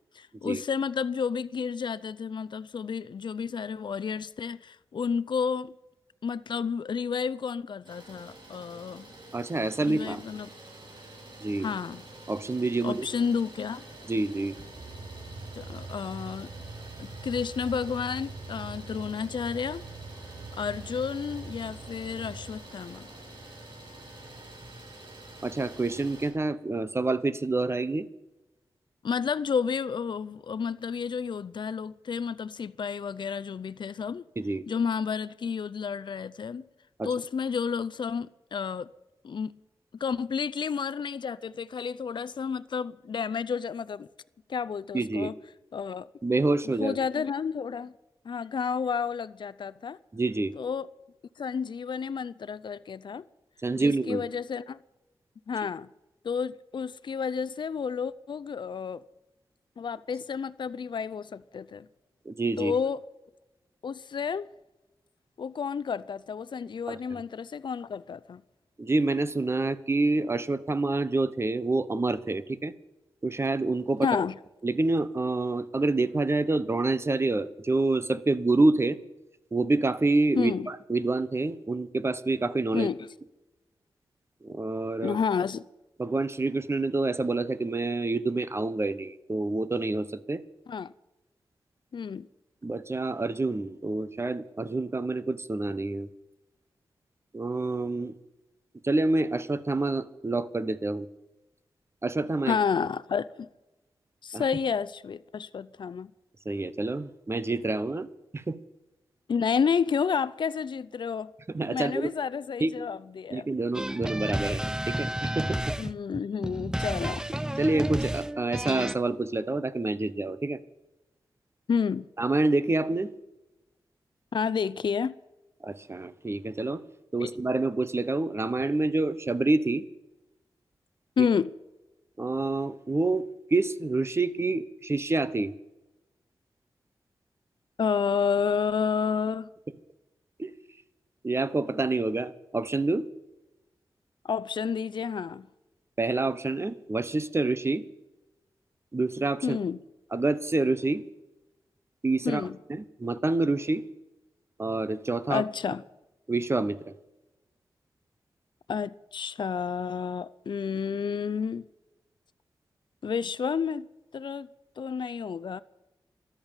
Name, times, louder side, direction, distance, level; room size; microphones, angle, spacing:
voice 1, 0.2-5.7 6.2-9.1 9.8-10.5 11.6-12.0 12.8-13.8 15.6-16.5 17.0-19.8 20.5-23.1 29.0-34.3 34.7-36.7 37.0-38.9 39.2-39.6 40.0-44.1 44.5-45.3 45.7-46.1 46.8-47.9 48.2-50.0 50.6-50.9 51.4-53.2 53.8-54.8 55.5-55.9 56.2-59.0 59.8-61.9 62.6-63.0 63.8-64.5 65.4-68.4 74.0-74.3 80.4-80.7 82.7-83.1 85.0-85.6 90.7-90.9 91.9-92.3 102.5-103.5 104.2-106.1 109.3-111.3 111.7-113.5 115.8-117.2 121.7-122.1 124.3-125.1 127.2-127.3 131.2-131.5 137.8-139.5 144.2-145.5 149.4-149.8 152.2-152.6 155.3-155.8 158.7-161.7 163.0-163.9 164.1-164.5 164.8-165.6, left 6 dB, 60° left, 0.5 m, -30 dB
Idling, 7.8-26.3, right 2 dB, 60° right, 7.1 m, -47 dB
voice 2, 9.3-10.2 11.4-11.7 12.3-13.0 14.1-14.5 25.4-28.1 34.4-34.6 37.0-37.1 44.9-45.3 46.2-47.1 50.1-50.5 53.6-54.2 62.2-62.7 66.9-67.2 68.8-72.7 73.2-74.1 74.6-79.0 79.5-82.9 84.4-85.2 86.0-90.4 92.6-96.1 97.3-98.1 98.8-101.1 102.0-102.6 104.3-104.4 106.4-108.1 108.3-108.6 111.5-112.1 112.6-112.7 113.3-115.7 117.6-120.6 122.2-123.1 125.6-126.8 127.1-129.8 132.2-133.3 133.5-135.5 140.4-140.5 141.2-143.1 146.0-147.8 148.9-149.6 150.1-151.0 152.0-153.8 154.6-155.4 156.3-156.9, right 2 dB, 30° right, 1.0 m, -27 dB
sound 1, 14.7-22.5, right 3 dB, 80° right, 2.3 m, -43 dB
sound 2, 113.7-118.9, right 1 dB, 10° right, 0.7 m, -31 dB
13.5 x 11.5 x 8.9 m
wide cardioid pair, 85°, 9 cm